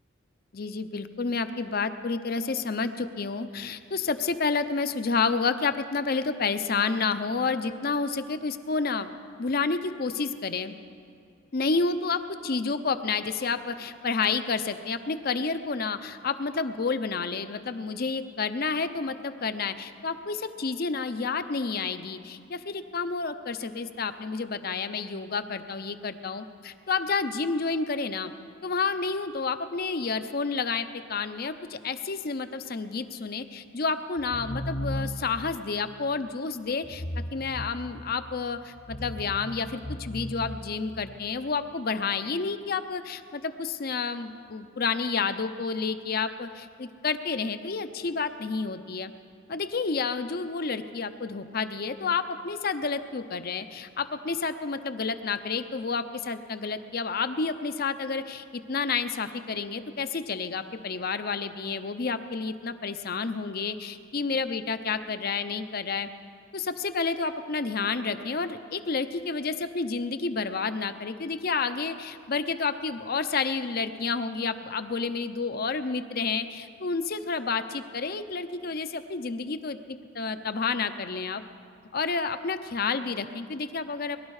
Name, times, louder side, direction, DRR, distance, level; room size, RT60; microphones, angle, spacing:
voice 1, 0.5-9.1 9.4-10.8 11.5-28.3 28.6-37.0 37.3-49.1 49.5-66.1 66.5-81.4 81.9-84.2, left 4 dB, 50° left, 10 dB, 0.6 m, -30 dB
sound 1, 34.2-35.5 36.8-38.3 38.8-41.3, equal, 30° left, 0.9 m, -36 dB
21.5 x 12.0 x 4.9 m, 2.7 s
head